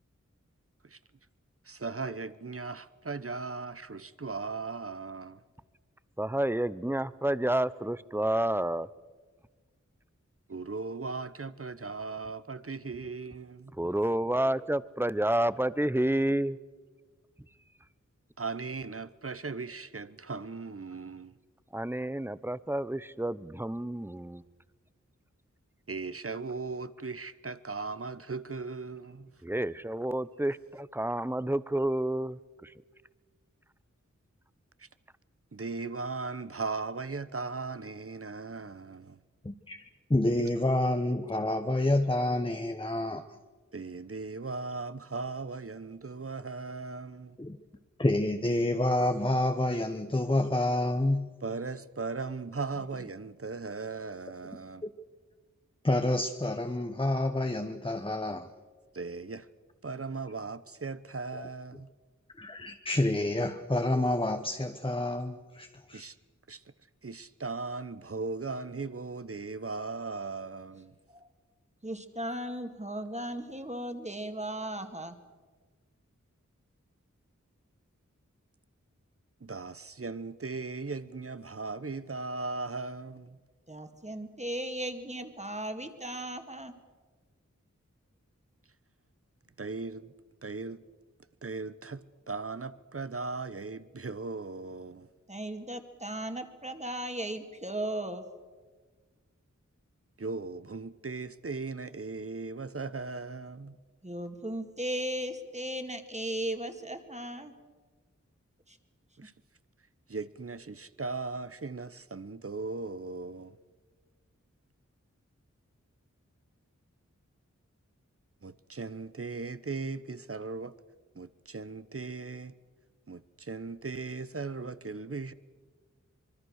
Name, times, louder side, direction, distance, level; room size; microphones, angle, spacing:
voice 1, 1.6-5.4 10.5-13.7 18.4-21.3 25.9-29.3 34.8-34.9 35.5-39.2 40.4-40.5 43.7-47.4 51.4-54.9 58.9-59.5 59.8-61.9 65.9-66.2 66.5-66.6 67.0-70.9 79.4-83.4 89.6-90.1 90.4-90.8 91.4-95.1 100.2-103.8 109.2-109.3 110.1-113.6 118.4-120.7 121.1-122.5 123.1-125.3, right 4 dB, 50° right, 1.0 m, -38 dB
voice 2, 6.2-8.9 13.8-16.6 21.7-24.4 29.4-32.7, right 1 dB, 10° right, 0.7 m, -29 dB
voice 3, 39.4-43.4 47.4-47.6 48.0-51.3 54.8-54.9 55.8-58.5 61.4-61.5 62.4-66.0, left 1 dB, 15° left, 1.0 m, -28 dB
voice 4, 71.8-75.1 83.7-86.7 95.3-98.2 104.0-107.5 108.7-108.8, right 1 dB, 25° right, 2.2 m, -36 dB
25.0 x 23.5 x 6.5 m
wide cardioid pair, 55°, 30 cm